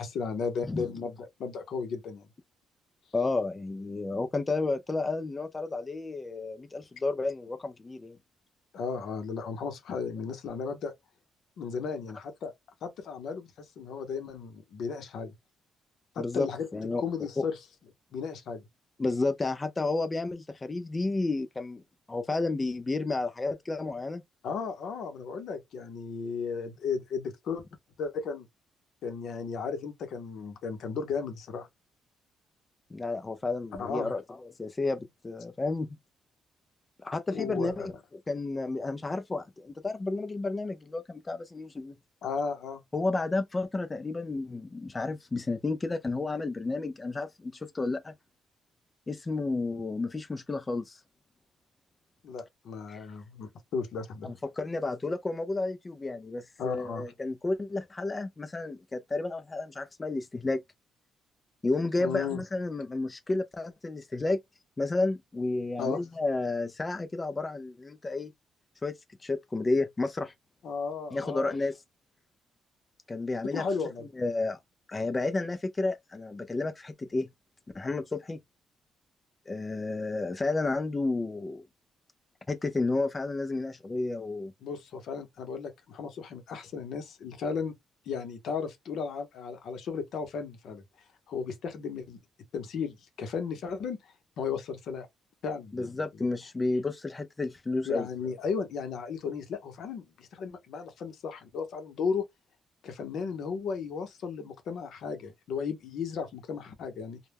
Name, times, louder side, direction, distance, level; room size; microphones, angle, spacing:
voice 1, 0.0-2.2 8.7-10.9 11.6-12.5 12.8-15.3 16.1-16.7 17.0-17.6 18.1-18.7 24.4-27.6 28.0-28.5 29.0-31.7 33.8-34.1 37.3-37.9 42.2-42.8 52.2-54.3 56.6-57.0 62.0-62.4 65.8-66.0 70.6-71.6 73.5-74.1 84.6-87.7 88.1-90.8 91.3-92.2 92.5-95.1 95.4-95.9 97.8-102.2 102.8-107.2, left 5 dB, 70° left, 0.7 m, -35 dB
voice 2, 3.1-8.2 16.2-17.0 17.4-17.5 19.0-21.8 22.1-24.2 32.9-36.0 37.0-37.9 38.3-41.9 42.9-48.1 49.1-51.0 52.9-53.0 54.2-60.6 61.6-64.4 64.8-68.3 68.8-68.9 69.2-70.3 71.1-71.8 73.1-73.6 74.2-74.6 74.9-77.3 77.7-78.4 79.5-81.6 82.5-84.5 95.7-98.1, left 3 dB, 25° left, 0.3 m, -31 dB
2.2 x 2.1 x 3.3 m
cardioid pair, 90°, 0 cm